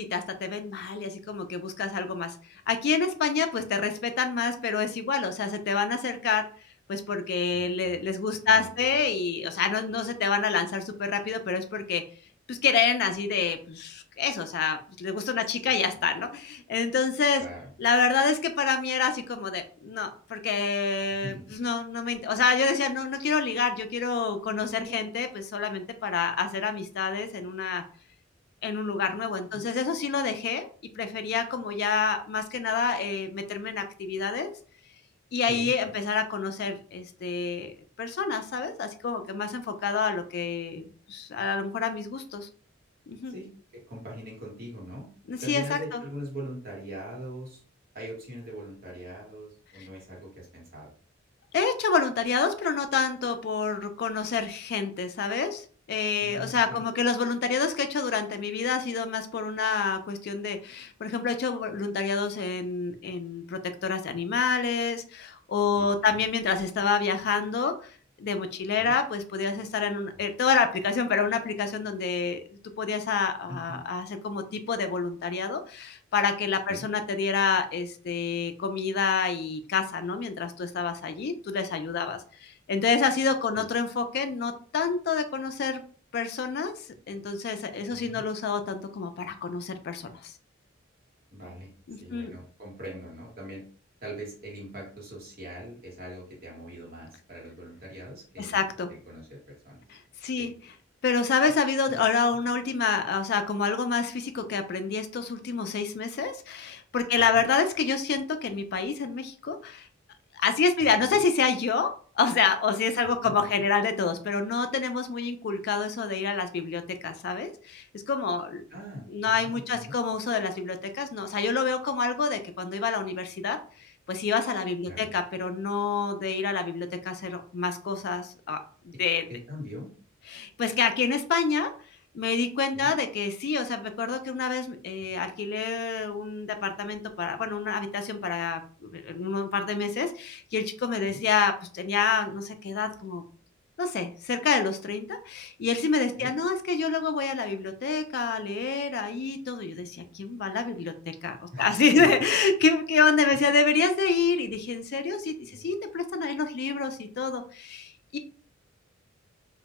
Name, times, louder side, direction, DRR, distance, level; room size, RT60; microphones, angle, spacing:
voice 1, 0.0-2.3 2.7-6.4 6.9-12.0 12.5-17.4 17.8-27.8 28.6-30.7 31.0-34.5 35.3-37.7 38.0-42.5 43.1-43.3 45.3-46.0 49.8-49.9 51.5-67.7 68.2-85.8 86.1-86.8 87.1-90.3 91.9-92.3 98.4-98.9 100.2-100.5 101.0-109.9 110.3-118.6 119.1-123.6 124.1-128.6 128.8-129.3 130.3-131.7 132.1-143.2 143.8-158.2, left 5 dB, 55° left, 9 dB, 0.3 m, -27 dB
voice 2, 7.5-8.0 8.4-9.0 17.3-17.7 21.1-21.6 24.8-25.0 29.5-29.7 35.5-35.9 43.3-45.1 45.4-47.6 47.9-50.9 56.2-56.9 65.8-66.2 68.8-68.9 73.5-73.8 76.7-76.9 83.5-83.6 87.9-88.2 91.3-91.7 92.0-93.6 94.0-98.6 98.9-99.8 100.4-100.5 101.8-102.0 107.2-107.5 110.8-111.2 113.2-113.3 118.7-120.0 124.8-125.1 129.3-129.9 132.7-132.9 141.1-141.2 146.2-146.3 151.5-152.1 155.5-155.7, equal, 50° right, -3 dB, 1.1 m, -41 dB
2.2 x 2.1 x 2.8 m, 0.42 s
head